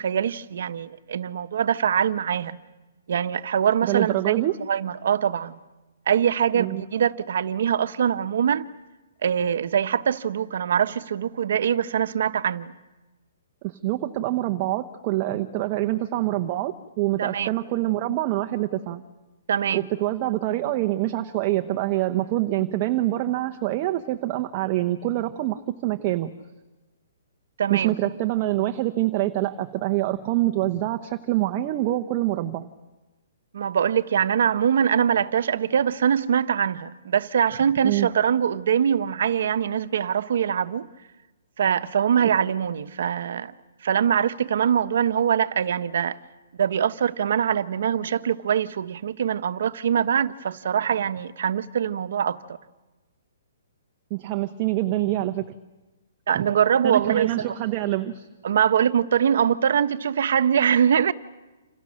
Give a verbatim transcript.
تخيليش يعني ان الموضوع ده فعال معاها. يعني حوار ده مثلا زي للدرجة دي؟ الزهايمر، اه طبعا اي حاجه مم. جديده بتتعلميها اصلا عموما. آه زي حتى السودوكو، انا معرفش السودوكو ده ايه بس انا سمعت عنه. السودوكو بتبقى مربعات، كل بتبقى تقريبا تسع مربعات تمام. ومتقسمة كل مربع من واحد لتسعة، تمام. وبتتوزع بطريقة يعني مش عشوائية، بتبقى هي المفروض يعني تبان من بره انها عشوائية، بس هي بتبقى م- يعني كل رقم محطوط في مكانه، مش تمام. مترتبة من واحد اتنين تلاتة، لا بتبقى هي أرقام متوزعة بشكل معين جوه كل مربع. ما بقولك يعني انا عموما انا ما لعبتهاش قبل كده بس انا سمعت عنها، بس عشان كان مم. الشطرنج قدامي ومعايا يعني ناس بيعرفوا يلعبوه ف- فهم هيعلموني ف... فلما عرفت كمان موضوع ان هو لا يعني ده ده بيأثر كمان على الدماغ بشكل كويس وبيحميكي من امراض فيما بعد، فالصراحة يعني اتحمست للموضوع اكتر. انت حمستيني جدا ليه على فكرة. لا نجربه انا والله كمان سوا. اشوف حد يعلمه. ما بقولك مضطرين او مضطرة انت تشوفي حد يعلمك.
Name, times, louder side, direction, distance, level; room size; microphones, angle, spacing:
voice 1, 0.0-2.6 3.1-5.6 6.1-8.7 9.2-12.7 17.2-17.5 19.5-19.9 27.6-28.0 33.5-40.9 41.6-43.5 43.8-46.2 46.6-52.6 56.3-57.6 58.4-61.1, right 8 dB, 55° right, 1.1 m, -23 dB
voice 2, 3.8-4.6 6.6-6.8 13.6-19.0 19.7-26.3 27.7-32.7 37.8-38.1 54.1-55.5 56.3-56.4 56.8-58.3, right 15 dB, 25° right, 1.0 m, -25 dB
30.0 x 27.5 x 6.5 m
hypercardioid pair, 170°, 0 cm